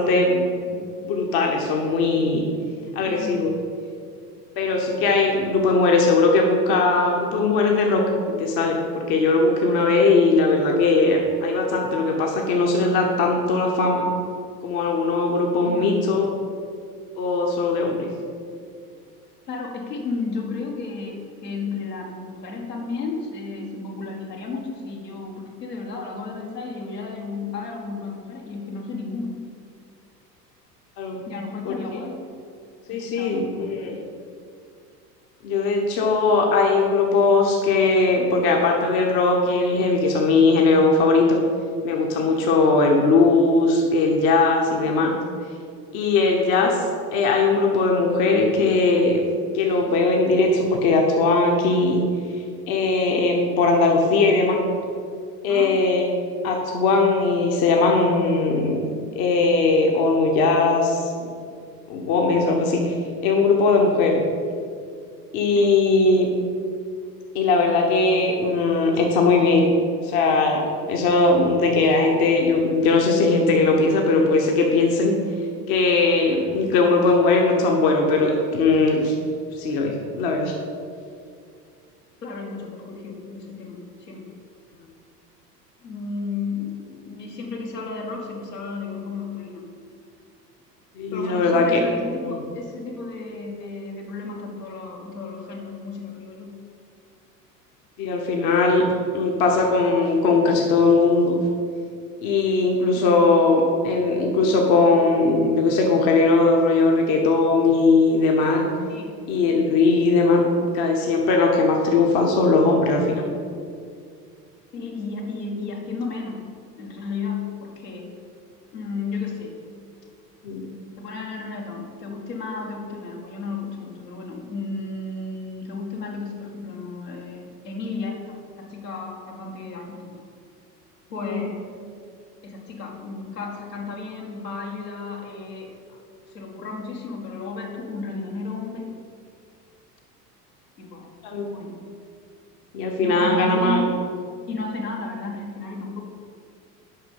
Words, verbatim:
brutales, son muy agresivos. Pero sí que hay grupos de mujeres, seguro que busca grupos de mujeres de rock y te sale, porque yo lo busqué una vez y la verdad que hay bastante. Lo que pasa es que no se les da tanto la fama como algunos grupos mixtos o solo de hombres. Claro, es que yo creo que, que entre las mujeres también se, se popularizaría mucho si yo, porque es que de verdad, ahora acabo de pensar y digo, ya de buscar a un grupo de mujeres y es que no sé ninguno. Claro, y a lo mejor estaría bueno. Sí, sí. Eh, yo de hecho hay grupos que, porque aparte del rock y el heavy, que son mis géneros favoritos, me gusta mucho el blues, el jazz y demás. Y el jazz, eh, hay un grupo de mujeres que, que los veo en directo porque actúan aquí eh, por Andalucía y demás. Eh, actúan y se llaman eh, Onu Jazz, Women o algo así. Es un grupo de mujeres. Y, y la verdad que mmm, está muy bien. O sea, eso de que la gente, yo, yo no sé si hay gente que lo piensa, pero puede ser que piensen que, que un grupo de mujeres no es tan bueno, pero mmm, sí lo es, la verdad. Claro, hay mucho prejuicio en ese tema, siempre. Mm, y siempre que se habla de rock, siempre se habla de grupos masculinos. Y pero la verdad que... ese tipo de, de, de problemas en todos los, todos los géneros de música, creo yo. Y al final pasa con, con casi todo el mundo. Y incluso, en, incluso con, yo qué sé, con género de rollo reggaetón y demás, sí. Y el reggae y demás, casi siempre los que más triunfan son los hombres al final. Sí, y, y, y haciendo menos, en realidad, porque, mmm, yo qué sé, te ponen en el reggaetón, te guste más o te guste menos, pues yo no lo escucho mucho, pero bueno, mmm, te guste más, yo qué sé, por ejemplo, eh, Emilia, esta, esta chica cantante artística, pues esa chica se canta bien, baila, eh, se le ocurra muchísimo, pero luego ves tú un reggaetonero hombre y bueno, bueno. Y al final gana más. Y no hace nada, ¿verdad? En el escenario tampoco.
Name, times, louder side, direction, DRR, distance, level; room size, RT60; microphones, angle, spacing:
voice 1, 0.0-2.5 2.9-3.5 4.6-14.1 14.6-16.3 17.2-18.1 31.0-31.3 31.6-31.8 32.9-34.0 35.4-41.4 41.8-45.1 45.9-46.8 47.1-49.2 49.5-52.0 52.7-54.6 55.4-56.1 56.4-58.8 59.1-61.3 61.9-62.9 63.2-64.2 65.3-66.3 67.3-69.7 70.0-75.2 75.7-79.1 79.6-80.5 90.9-91.8 92.2-92.4 98.0-98.9 99.1-101.4 102.2-108.6 109.3-110.4 110.7-113.2 120.4-120.7 131.2-131.4 141.2-141.5 142.7-143.8, left 3 dB, 45° left, 1 dB, 1.2 m, -19 dB
voice 2, 3.0-3.4 5.3-5.6 15.6-16.0 19.5-29.4 31.3-32.2 32.9-33.7 55.5-55.8 65.5-65.8 82.2-84.4 85.8-89.7 91.1-96.6 102.9-103.1 108.9-109.2 114.7-116.4 116.7-118.1 118.7-119.6 121.0-130.2 131.1-131.5 132.4-136.0 136.3-138.9 140.8-141.1 141.5-141.8 143.0-143.9 144.5-146.0, left 4 dB, 75° left, -1 dB, 1.6 m, -33 dB
8.6 x 5.4 x 5.4 m, 2.3 s
figure-of-eight pair, 75°, 49 cm